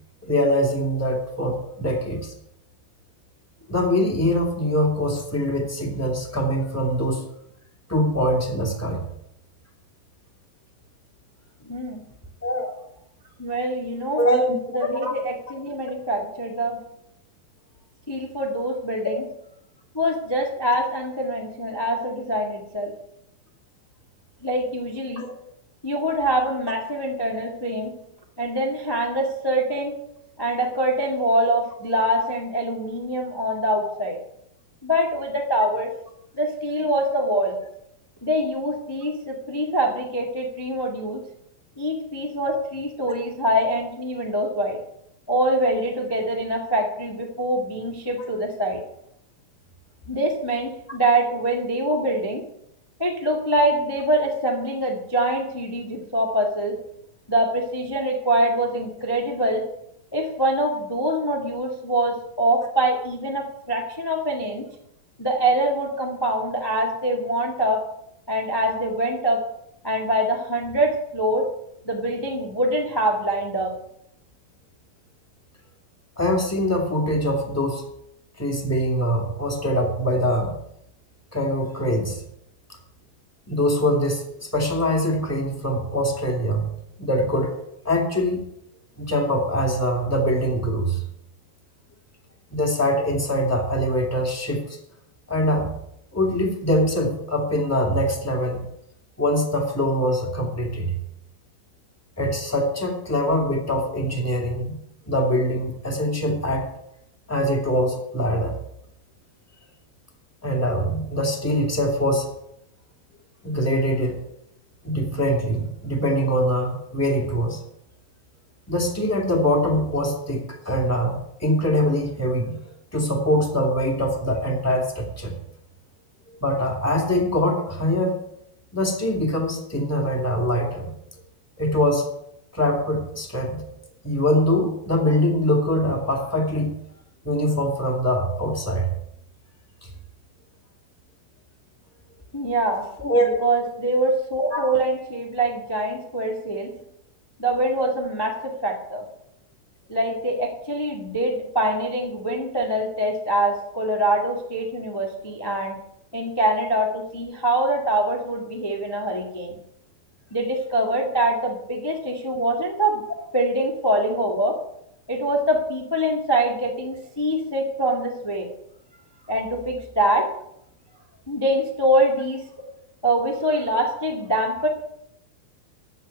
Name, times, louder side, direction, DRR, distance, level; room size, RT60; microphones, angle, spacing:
voice 1, 0.2-2.3 3.7-7.3 7.9-9.0 12.4-12.8 14.2-14.6 25.2-25.3 76.2-77.8 78.4-80.5 81.3-82.2 83.5-86.7 87.0-87.6 87.8-88.4 89.0-91.0 92.5-94.6 95.3-95.7 96.1-98.6 99.2-101.0 102.2-104.8 105.1-106.7 107.3-108.6 110.4-112.3 113.4-114.2 114.8-117.6 118.7-122.6 122.9-125.4 126.3-128.2 128.7-130.9 131.6-132.1 132.5-133.6 134.0-136.7 137.2-138.9 139.8-139.9 143.0-143.3 161.1-161.2, equal, 5° left, -1 dB, 2.0 m, -23 dB
voice 2, 11.6-12.0 13.4-14.2 14.7-16.8 18.1-19.2 19.9-22.9 24.4-25.3 25.8-28.0 28.4-30.0 30.4-34.2 34.8-35.9 36.3-37.6 38.2-41.2 41.8-44.8 45.3-48.8 50.1-52.4 53.0-56.8 57.3-59.6 60.1-64.6 65.2-67.8 68.3-69.4 69.8-71.5 71.8-73.7 142.3-142.9 143.2-146.7 147.4-149.0 149.9-155.8 156.1-159.6 160.3-163.0 163.3-164.6 165.1-168.5 169.3-170.3 171.3-172.4 173.0-174.7, right 1 dB, 40° left, 1 dB, 0.3 m, -24 dB
14.0 x 6.0 x 9.3 m, 0.78 s
omnidirectional pair, 4.2 m